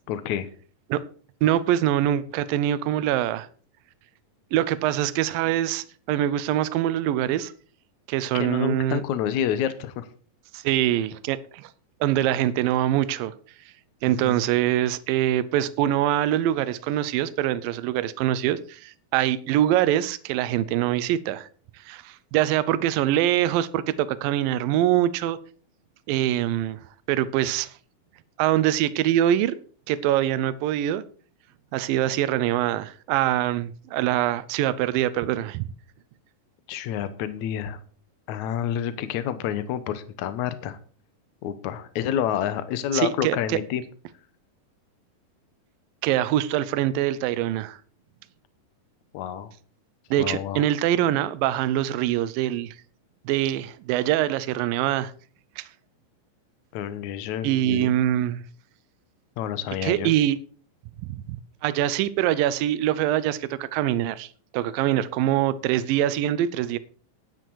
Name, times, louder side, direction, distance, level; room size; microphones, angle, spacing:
voice 1, 0.1-0.5 8.3-10.1 14.1-14.4 36.7-37.8 38.3-40.8 41.4-43.8 49.1-49.5 50.2-50.7 56.7-57.9 59.4-60.1, left 10 dB, 65° left, 2.1 m, -29 dB
voice 2, 1.4-3.5 4.5-7.5 8.1-9.0 10.5-11.7 12.0-13.3 14.0-21.5 21.9-25.4 26.1-26.8 27.1-27.7 28.4-29.6 29.9-31.0 31.7-35.7 42.9-43.6 46.0-47.8 50.1-52.7 53.3-55.1 55.6-55.7 57.4-58.4 59.8-60.4 61.1-61.4 61.6-66.8, right 12 dB, 80° right, 2.4 m, -24 dB
12.0 x 9.9 x 4.7 m
omnidirectional pair, 4.1 m